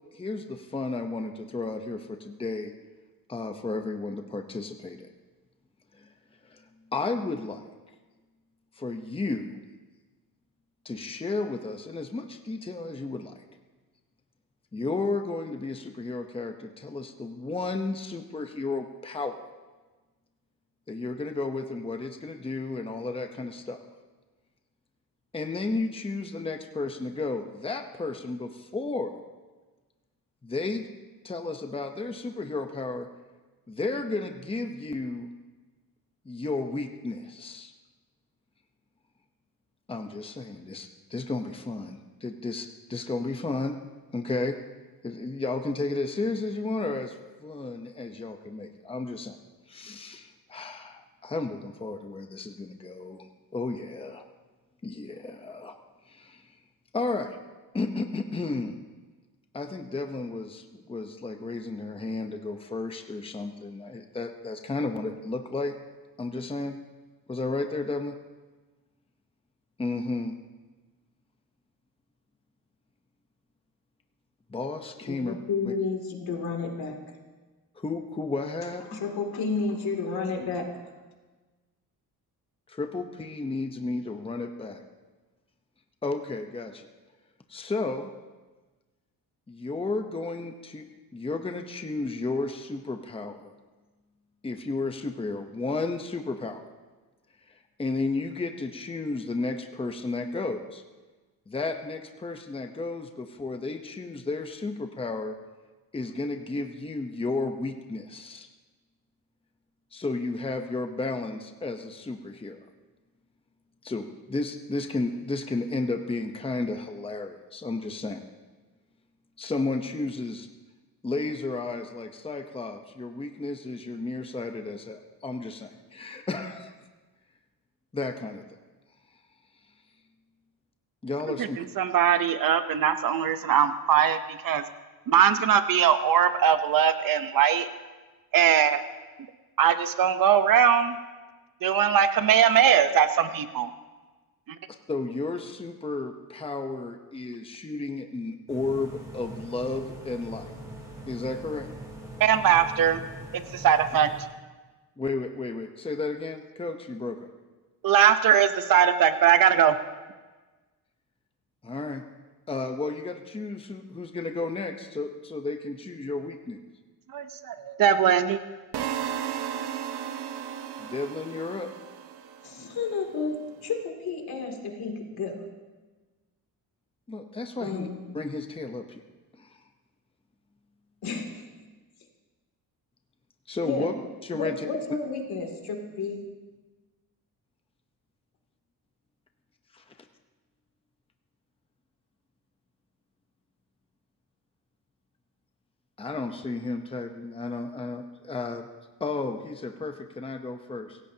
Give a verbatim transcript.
Here's the fun I wanted to throw out here for today uh, for everyone to participate in. I would like for you to share with us in as much detail as you would like. If you're going to be a superhero character, tell us the one superhero power that you're going to go with and what it's going to do and all of that kind of stuff. And then you choose the next person to go. That person, before they tell us about their superhero power, they're going to give you your weakness. I'm just saying, this this gonna be fun. This this gonna be fun, okay? Y'all can take it as serious as you want or as fun as y'all can make it. I'm just saying. I'm looking forward to where this is gonna go. Oh yeah, yeah. All right. I think Devlin was was like raising her hand to go first or something. I, that that's kind of what it looked like. I'm just saying. Was I right there, Devlin? Mm-hmm. Boss came up. Who needs you to run it back? Who who what had? Triple P needs you to run it back. Triple P needs me to run it back. Okay, gotcha. So you're going to you're going to choose your superpower. If you were a superhero, one superpower. And then you get to choose the next person that goes. That next person that goes, before they choose their superpower, is going to give you your weakness. So you have your balance as a superhero. So this this can this can end up being kind of hilarious. I'm just saying. Someone chooses laser eyes like Cyclops. Your weakness is you're nearsighted as hell. I'm just saying. That kind of thing. Y'all are picking somebody up, and that's the only reason I'm quiet, because mine's gonna be an orb of love and light, and I just gonna go around doing like Kamehamehas at some people. So your superpower is shooting an orb of love and light. Is that correct? And laughter. It's the side effect. Wait, wait, wait, wait. Say that again, Coach. You broke it. Laughter is the side effect, but I gotta go. All right. Uh, well, you got to choose who, who's going to go next, so so they can choose your weakness. I said it. Devlin. Devlin, you're up. Son of a Triple P asked if he could go. Well, that's why um, he bring his tail up here. So yeah. What's your what's, what's your weakness, Triple P? I don't see him typing. I don't. I don't. Uh, oh, he said, "Perfect. Can I go first?"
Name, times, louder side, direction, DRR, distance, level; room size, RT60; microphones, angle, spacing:
voice 1, 0.1-2.7 3.3-5.1 6.0-6.1 6.4-6.6 6.9-7.6 8.8-9.5 10.8-13.4 14.7-19.4 20.9-23.8 25.3-29.1 30.4-30.8 31.2-33.1 33.7-35.3 36.2-37.7 39.9-43.8 44.1-44.5 45.0-49.4 49.7-53.3 53.5-54.2 54.8-55.8 56.1-56.4 56.9-57.4 57.7-58.7 59.5-65.7 66.2-66.8 67.3-68.1 69.8-70.4 74.5-75.3 75.7-75.8 77.8-79.0 82.7-84.8 86.0-86.9 87.5-88.1 89.5-90.8 91.1-93.5 94.4-96.6 97.8-100.8 101.5-105.4 105.9-108.5 109.9-112.6 113.8-118.2 119.4-120.5 121.0-126.8 127.9-128.4 131.0-131.6 144.9-150.5 151.1-151.7 155.0-157.3 161.6-162.0 162.5-166.6 170.8-171.7 177.1-177.9 178.1-179.0 179.4-179.6 183.5-183.9 184.2-184.7 189.7-189.8 196.0-198.7 199.0-201.0, left 3 dB, 15° left, 5 dB, 0.8 m, -33 dB
voice 2, 75.1-77.0 78.9-80.7 172.4-175.5 177.6-178.1 181.0-181.6 183.6-183.9 184.3-186.2, left 4 dB, 75° left, 2 dB, 2.8 m, -31 dB
voice 3, 131.8-134.6 135.1-137.7 138.3-138.8 139.6-141.0 141.6-143.7 152.2-153.0 153.3-154.1 157.8-159.7 167.1-168.4, right 9 dB, 60° right, 10 dB, 0.9 m, -21 dB
sound 1, 148.5-154.2, right 1 dB, 10° right, 3.9 m, -42 dB
sound 2, 168.7-172.8, right 9 dB, 90° right, 1.0 m, -34 dB
26.0 x 16.5 x 2.8 m, 1.3 s
cardioid pair, 135°, 38 cm